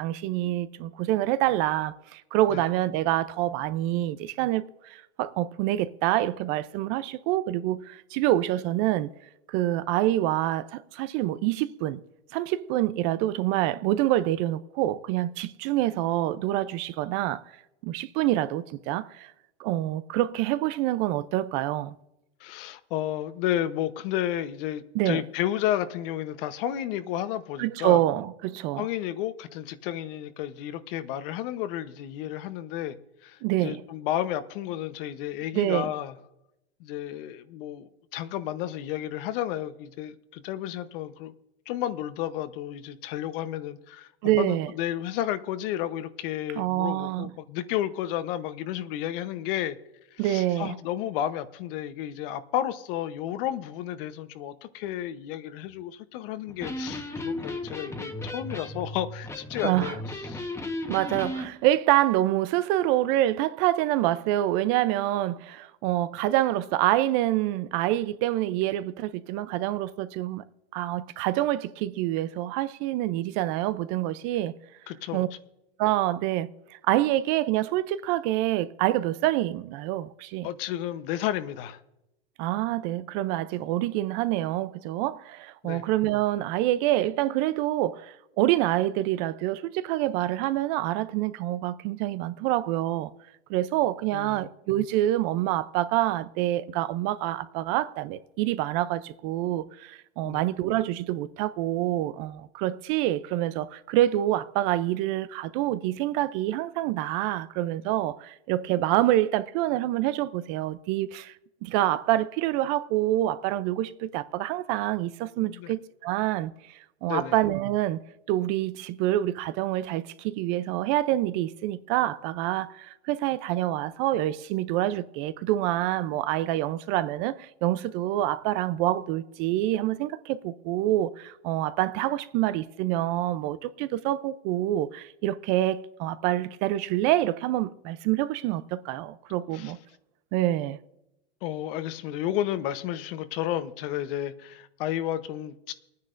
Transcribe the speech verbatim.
당신이 좀 고생을 해 달라. 그러고 네. 나면 내가 더 많이 이제 시간을 확 어 보내겠다." 이렇게 말씀을 하시고 그리고 집에 오셔서는 그 아이와 사 사실 뭐 이십 분, 삼십 분이라도 정말 모든 걸 내려놓고 그냥 집중해서 놀아 주시거나 뭐 십 분이라도 진짜 어 그렇게 해 보시는 건 어떨까요? 어 네. 뭐 근데 이제 저희 네. 배우자 같은 경우에는 다 성인이고 하다 보니까 그쵸. 그쵸. 성인이고 같은 직장인이니까 이제 이렇게 말을 하는 거를 이제 이해를 하는데 이제 네. 좀 마음이 아픈 거는 저희 이제 네. 애기가 이제 뭐 잠깐 만나서 이야기를 하잖아요. 이제 그 짧은 시간 동안 그 좀만 놀다가도 이제 자려고 하면은 "아빠는 네. 또 내일 회사 갈 거지?"라고 이렇게 아. 물어보고 막 "늦게 올 거잖아." 막 이런 식으로 이야기하는 게 아 네. 너무 마음이 아픈데 이게 이제 아빠로서 요런 부분에 대해서는 좀 어떻게 이야기를 해 주고 설득을 하는 게 좋을까요? 제가 이게 처음이라서 쉽지가 않네요. 아. 맞아요. 일단 너무 스스로를 탓하지는 마세요. 왜냐하면 어 가장으로서 아이는 아이이기 때문에 이해를 못할 수 있지만 가장으로서 지금 아 가정을 지키기 위해서 하시는 일이잖아요, 모든 것이. 그쵸, 어 그쵸. 아 네. 아이에게 그냥 솔직하게 아이가 몇 살인가요, 어 혹시? 지금 네 살입니다. 아 네. 그러면 아직 어리긴 하네요. 그죠? 어 네. 그러면 아이에게 일단 그래도 어린아이들이라도요 솔직하게 말을 하면은 알아듣는 경우가 굉장히 많더라고요. 그래서 음. 그냥 "요즘 엄마 아빠가 내" 그러니까 엄마가 아빠가 그다음에 "일이 많아 가지고 어 네. 많이 놀아 주지도 못하고 어 그렇지?" 그러면서 "그래도 아빠가 일을 가도 네 생각이 항상 나." 그러면서 이렇게 마음을 일단 표현을 한번 해 줘 보세요. "네 네가 아빠를 필요로 하고 아빠랑 놀고 싶을 때 아빠가 항상 있었으면 네. 좋겠지만 어 네네. 아빠는 또 우리 집을 우리 가정을 잘 지키기 위해서 해야 되는 일이 있으니까 아빠가 회사에 다녀와서 열심히 놀아 줄게. 그동안 뭐 아이가 영수라면은 영수도 아빠랑 뭐 하고 놀지 한번 생각해 보고 어 아빠한테 하고 싶은 말이 있으면 뭐 쪽지도 써 보고 이렇게 어 아빠를 기다려 줄래?" 이렇게 한번 말씀을 해 보시면 어떨까요? 그러고 뭐 예. 어 알겠습니다. 요거는 말씀해 주신 것처럼 제가 이제 아이와 좀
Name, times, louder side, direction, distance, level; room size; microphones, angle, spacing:
voice 1, 0.0-9.1 9.5-12.0 12.3-17.4 17.8-19.3 19.6-22.0 24.9-25.2 27.6-28.9 33.4-33.8 35.5-35.9 44.2-44.7 46.6-47.3 50.2-50.7 59.6-60.0 60.9-70.4 70.7-74.5 75.1-75.3 75.8-80.5 82.4-93.1 93.5-111.3 111.6-118.0 118.3-139.8 140.3-140.8, right 14 dB, 50° right, 0.6 m, -26 dB
voice 2, 22.4-28.0 28.8-33.0 33.2-36.2 36.8-41.3 41.7-44.1 44.4-49.8 50.1-60.5 74.9-75.2 80.4-81.8 85.6-85.9 94.1-94.5 100.2-100.4 115.4-115.7 117.1-117.4 139.5-139.7 141.4-145.7, left 12 dB, 60° left, 1.0 m, -32 dB
Electric guitar, 56.5-61.5, left 1 dB, 10° left, 1.2 m, -35 dB
28.0 x 9.7 x 2.6 m
supercardioid pair, 130°, 31 cm